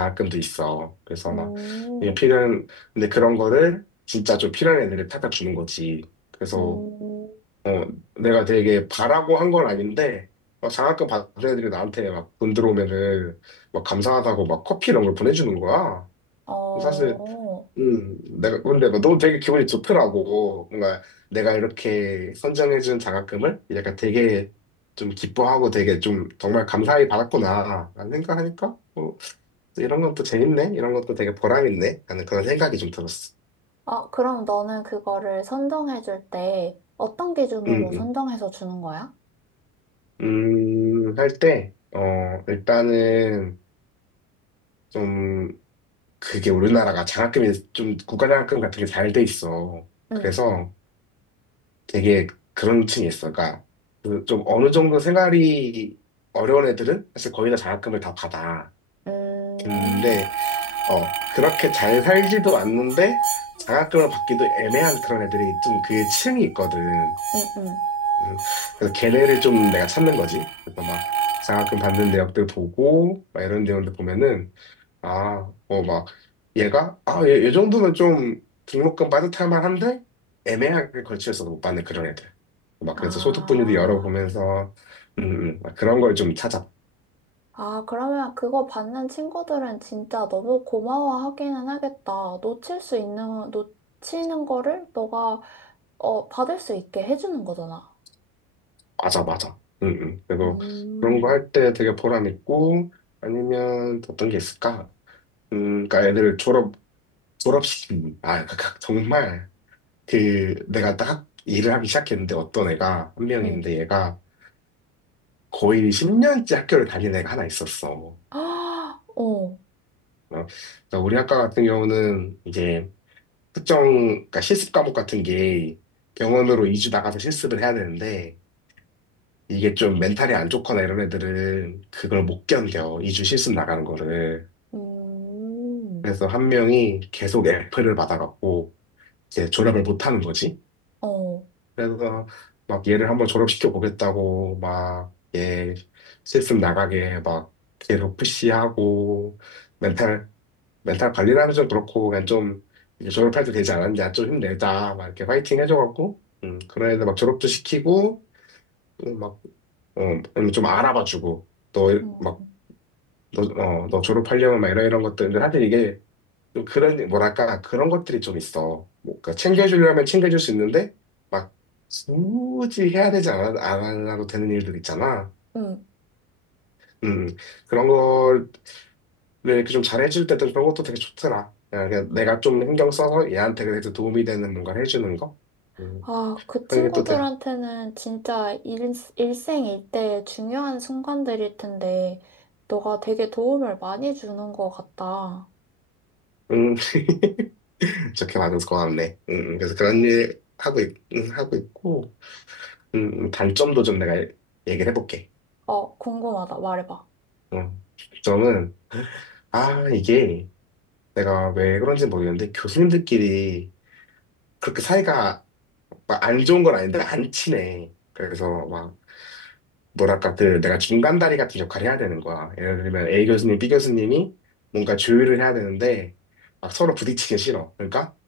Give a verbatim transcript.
가끔도 있어. 그래서 막 음, 이게 필요한 근데 그런 거를 진짜 좀 필요한 애들을 타다 주는 거지. 그래서 음, 어 내가 되게 바라고 한 건 아닌데 막 장학금 받은 애들이 나한테 막 돈 들어오면은 막 감사하다고 막 커피 이런 걸 보내주는 거야. 사실 어, 음 내가 근데 막 너무 되게 기분이 좋더라고. 뭔가 내가 이렇게 선정해준 장학금을 약간 되게 좀 기뻐하고 되게 좀 정말 감사히 받았구나 라는 생각하니까 어, 이런 것도 재밌네. 이런 것도 되게 보람 있네. 하는 그런 생각이 좀 들었어. 아, 그럼 너는 그거를 선정해 줄 때 어떤 음, 기준으로 음. 선정해서 주는 거야? 음, 할 때, 어, 일단은 좀, 그게 우리나라가 장학금이 좀 국가장학금 같은 게 잘 돼 있어. 응. 그래서 되게 그런 층이 있어. 그러니까 그 좀 어느 정도 생활이 어려운 애들은 사실 거의 다 장학금을 다 받아. 음, 근데, 어, 그렇게 잘 살지도 않는데 장학금을 받기도 애매한 그런 애들이 좀 그 층이 있거든. 응, 응. 음, 그래서 걔네를 좀 내가 찾는 거지. 그래서 막 장학금 받는 내역들 보고 막 이런 내용들 보면은 아, 어, 막 얘가 아, 얘, 얘 정도면 좀 등록금 빠듯할 만한데 애매하게 걸쳐서 못 받는 그런 애들. 막 그래서 소득 분위기 아, 열어보면서 음, 음, 막 그런 걸 좀 찾아. 아, 그러면 그거 받는 친구들은 진짜 너무 고마워하기는 하겠다. 놓칠 수 있는, 놓치는 거를 너가, 어, 받을 수 있게 해주는 거잖아. 맞아, 맞아. 음, 음. 그래서 그런 거 음, 할 때 되게 보람 있고 아니면 어떤 게 있을까? 음, 그러니까 애들 졸업 졸업식 아, 그- 그- 정말 그 내가 딱 일을 하기 시작했는데 어떤 애가 한 응. 명인데 얘가 거의 십 년째 학교를 다니는 애가 하나 있었어. 아, 어, 어, 그러니까 우리 학과 같은 경우는 이제 특정 그러니까 실습 과목 같은 게 병원으로 이 주 나가서 실습을 해야 되는데 이게 좀 멘탈이 안 좋거나 이런 애들은 그걸 못 견뎌. 이 주 실습 나가는 거를. 음, 그래서 한 명이 계속 F를 받아갖고 이제 졸업을 못 하는 거지. 어, 그래서 막 얘를 한번 졸업시켜 보겠다고 막 얘 실습 나가게 막 계속 푸시하고 멘탈 멘탈 관리를 하면 좀 그렇고 그냥 좀 이제 졸업할 때 되지 않았냐 좀 힘내자 막 이렇게 파이팅 해줘갖고 음, 그런 애들 막 졸업도 시키고 음, 막 어, 아니면 좀 알아봐주고 너 막 음, 너, 어, 너 졸업하려면 막 이런 이런 것들 근데 사실 이게 좀 그런 뭐랄까 그런 것들이 좀 있어. 뭐 그러니까 챙겨주려면 챙겨줄 수 있는데 막 굳이 해야 되지 않아 안 하도 되는 일들 있잖아. 응. 음 그런 거를 이렇게 좀 잘해줄 때도 그런 것도 되게 좋더라. 그냥 그냥 내가 좀 신경 써서 얘한테 그래도 도움이 되는 뭔가를 해주는 거. 음 아, 그 그런 게 또 돼. 친구들한테는 진짜 일, 일생일대의 중요한 순간들일 텐데, 너가 되게 도움을 많이 주는 것 같다. 음 좋게 맞아서 고맙네. 음 음. 그래서 그런 일 하고 있, 음, 하고 있고 음 음, 단점도 좀 내가 얘기를 해볼게. 어, 궁금하다. 말해봐. 음, 점은 아 이게 내가 왜 그런지 모르겠는데 교수님들끼리 그렇게 사이가 막 안 좋은 건 아닌데 안 친해. 그래서 막 뭐랄까 그 내가 중간다리 같은 역할을 해야 되는 거야. 예를 들면 A 교수님, B 교수님이 뭔가 조율을 해야 되는데 막 서로 부딪히기 싫어. 그러니까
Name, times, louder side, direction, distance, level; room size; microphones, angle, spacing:
voice 1, 0.0-3.8 4.1-6.0 6.4-6.8 7.6-10.2 10.6-16.0 16.8-17.1 17.8-21.0 21.3-24.4 25.0-29.3 29.8-33.3 37.7-38.0 40.2-41.7 41.9-43.5 44.9-45.5 46.2-49.8 50.2-50.6 51.9-52.3 52.6-53.6 54.0-55.9 56.3-58.7 59.6-63.2 63.7-67.1 68.2-70.4 70.8-71.0 71.4-74.7 75.0-76.2 76.6-78.3 78.7-80.0 80.5-82.3 82.8-86.6 99.0-99.5 99.8-100.5 101.0-102.9 103.2-104.8 105.5-106.7 107.4-109.4 110.1-111.2 111.5-114.1 115.5-118.1 120.3-122.9 123.7-125.7 126.2-128.3 129.5-134.4 136.0-138.7 139.3-140.5 141.8-145.1 145.3-147.4 147.9-150.2 150.8-152.6 153.0-156.1 156.4-158.2 159.0-159.3 160.0-161.4 161.7-162.3 163.3-165.9 166.5-170.9 171.3-171.4 171.9-175.3 177.0-178.8 179.4-181.5 181.7-185.3 185.8-186.0 186.7-187.2 196.5-197.3 197.8-200.3 200.6-204.3 204.7-205.2 207.5-207.7 208.2-210.4 211.2-213.6 214.6-215.4 216.1-217.9 218.2-219.5 220.0-224.3 224.7-226.1 226.6-228.1, left 5 dB, 90° left, 0.6 m, -21 dB
voice 2, 1.3-2.2 6.5-7.4 16.5-17.7 33.9-39.1 50.1-50.3 59.1-60.2 67.3-67.8 83.0-84.1 87.5-93.7 94.0-95.7 96.0-97.8 100.4-101.3 113.4-113.6 118.3-119.6 134.7-136.1 141.0-141.4 162.0-162.5 175.5-175.8 186.0-192.2 192.7-195.4 199.9-200.2 205.7-207.0, right 3 dB, 5° right, 0.4 m, -27 dB
sound 1, 59.7-72.2, right 7 dB, 90° right, 0.5 m, -26 dB
4.9 x 2.1 x 3.3 m
figure-of-eight pair, 65°, 45 cm